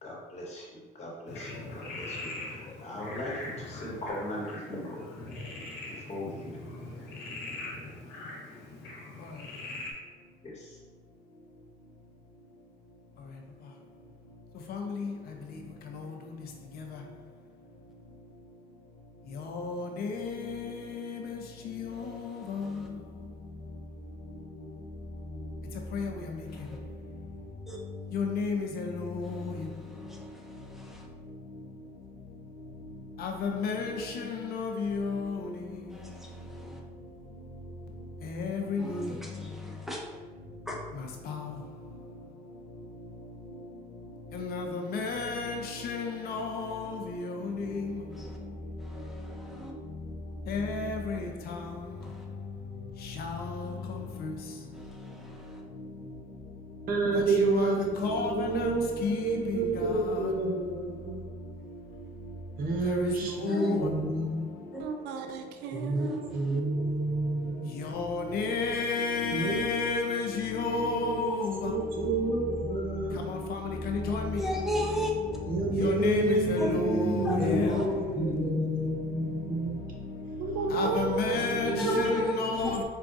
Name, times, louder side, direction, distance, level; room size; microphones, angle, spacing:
voice 1, 0.0-5.1 5.8-6.6 10.4-10.8 13.7-13.8 75.8-78.7 81.5-82.3 82.6-82.8, left 1 dB, 40° left, 1.1 m, -36 dB
Frog, 1.3-9.9, left 2 dB, 85° left, 0.9 m, -41 dB
voice 2, 28.1-28.5 33.4-33.8 38.7-38.8 44.9-45.4 45.8-46.4 50.5-50.8 57.5-57.7 58.0-58.3 59.0-59.2 62.9-63.0 63.4-63.7 68.0-68.1 68.3-71.3 75.8-77.1 77.3-77.8 80.8-82.1 82.4-82.8, left 4 dB, 65° left, 0.6 m, -29 dB
voice 3, 36.0-36.7 38.8-40.0 40.7-40.8 48.2-48.3 48.9-49.7 63.5-63.8 65.9-66.6 74.4-75.1 76.6-76.7 77.3-77.8 81.8-82.1, left 1 dB, ahead, 0.6 m, -34 dB
voice 4, 56.9-61.2 62.6-64.4 65.7-67.7 69.3-70.0 70.7-73.3 75.5-79.7 81.4-82.6, right 2 dB, 55° right, 0.9 m, -30 dB
voice 5, 64.8-66.3 70.8-71.2 80.4-82.1 82.6-82.8, right 4 dB, 90° right, 0.4 m, -34 dB
4.6 x 2.3 x 2.5 m
cardioid pair, 110°, 17 cm